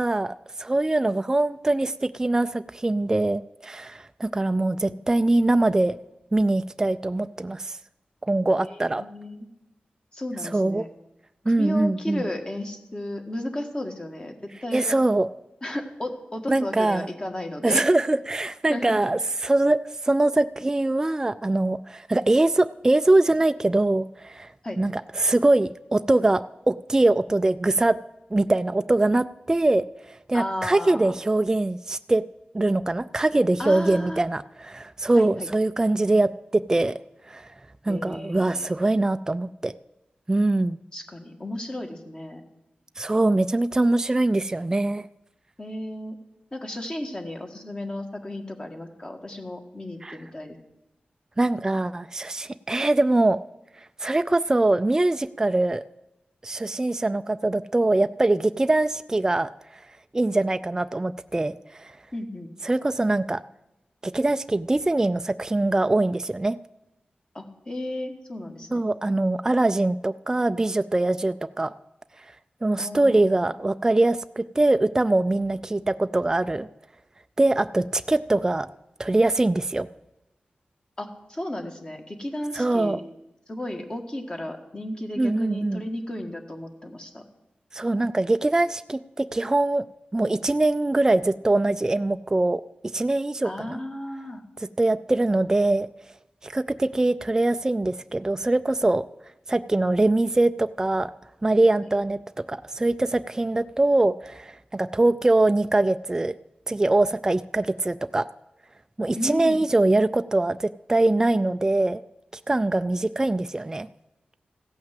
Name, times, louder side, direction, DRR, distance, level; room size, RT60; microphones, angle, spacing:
voice 1, 0.0-6.0 6.3-7.8 8.2-9.0 10.5-10.8 11.5-12.2 14.7-15.3 16.5-17.1 17.6-24.5 24.8-28.0 28.3-32.2 32.5-37.0 37.3-37.5 37.8-39.7 40.3-40.8 43.0-45.1 50.0-50.2 51.4-53.4 53.8-55.8 56.4-59.8 60.1-61.9 62.6-63.4 64.0-66.6 68.7-71.7 72.6-76.7 77.4-78.7 79.0-79.9 82.6-83.0 85.2-85.8 87.7-89.8 90.1-92.6 92.9-93.8 94.6-95.9 96.4-99.0 99.5-101.1 101.4-102.2 102.5-106.3 106.7-108.3 109.0-112.0 112.5-113.9, right 2 dB, 20° right, 12 dB, 0.3 m, -23 dB
voice 2, 8.7-9.5 10.1-10.9 11.4-14.9 15.6-17.8 18.7-19.0 24.6-24.8 30.3-31.1 33.6-34.2 35.1-35.5 37.8-38.7 40.9-42.4 45.6-46.2 46.5-50.6 62.1-62.5 67.3-68.9 72.8-73.5 81.0-83.0 83.5-87.2 93.4-94.4 109.2-109.6, left 1 dB, 25° left, 3 dB, 1.6 m, -34 dB
15.5 x 5.8 x 7.5 m, 0.94 s
wide cardioid pair, 85°, 3 cm